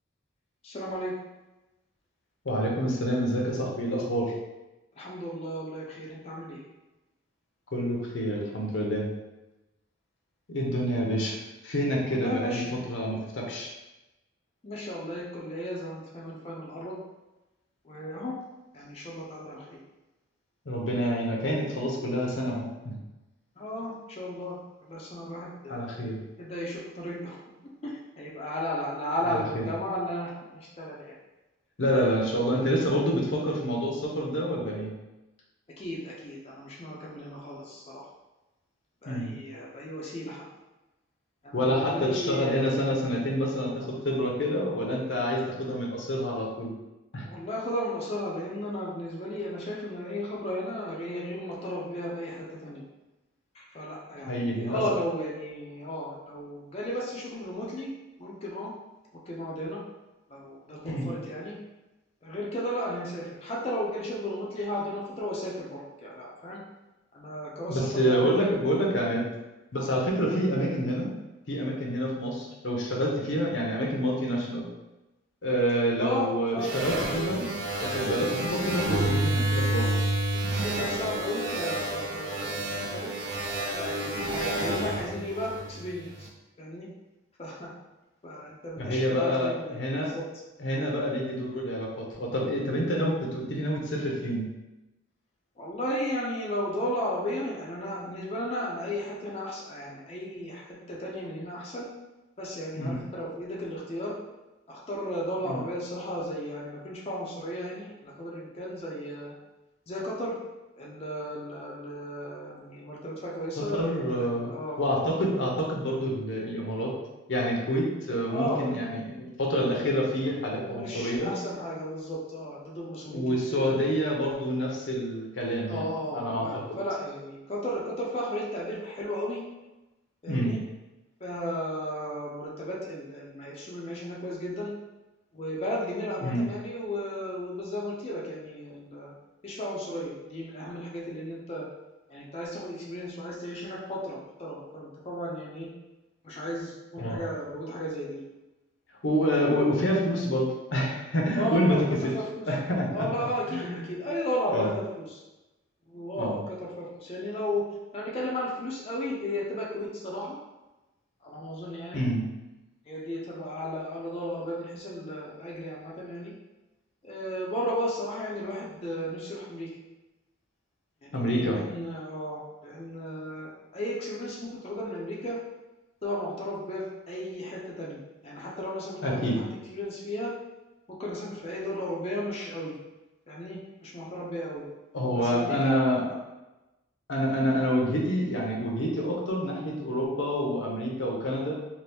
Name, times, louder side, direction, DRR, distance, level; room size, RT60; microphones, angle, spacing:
voice 1, 0.6-1.1 5.0-6.6 12.1-12.7 14.6-17.0 17.8-18.3 18.7-19.8 23.6-24.6 24.9-25.9 26.4-27.4 27.8-31.1 35.8-38.1 39.0-40.4 41.4-43.0 47.2-52.8 53.5-57.9 58.2-58.7 59.3-59.8 60.3-61.6 62.2-66.6 67.1-69.1 70.2-70.4 76.0-76.8 80.5-83.1 83.7-86.3 86.6-86.9 87.4-87.7 88.2-90.2 95.6-101.9 102.4-104.2 104.7-109.3 109.9-110.4 110.8-114.8 118.3-119.0 119.8-119.9 120.7-123.8 125.7-129.4 130.2-130.6 131.2-134.7 135.3-139.1 139.4-141.7 142.1-145.7 146.2-148.2 151.4-152.5 152.9-155.2 155.9-157.6 157.9-160.4 161.2-162.0 162.9-166.3 167.0-169.7 171.0-175.4 176.0-180.3 180.9-182.8 183.3-184.7 185.2-185.8 186.1-186.2, equal, 30° left, -4 dB, 0.5 m, -34 dB
voice 2, 2.4-4.3 7.7-9.1 10.5-12.6 12.9-13.7 20.7-23.0 25.7-26.2 29.2-29.6 31.8-34.9 39.1-39.3 41.5-46.7 47.1-47.3 54.3-54.8 60.8-61.1 67.7-69.2 69.7-71.1 71.5-74.7 75.4-77.4 77.8-80.0 88.8-90.1 90.6-94.5 102.7-103.0 105.4-105.6 113.6-114.5 114.8-116.9 117.3-121.3 123.0-125.8 126.1-126.8 130.3-130.6 136.2-136.4 147.0-147.2 149.0-151.8 152.5-153.1 153.5-153.9 154.5-154.7 156.1-156.4 161.9-162.3 171.1-171.6 179.0-179.4 184.9-186.0 187.1-191.5, equal, 75° left, -1 dB, 0.7 m, -28 dB
sound 1, 76.6-86.1, right 1 dB, 65° right, 0.5 m, -29 dB
2.7 x 2.5 x 3.3 m, 1.0 s
head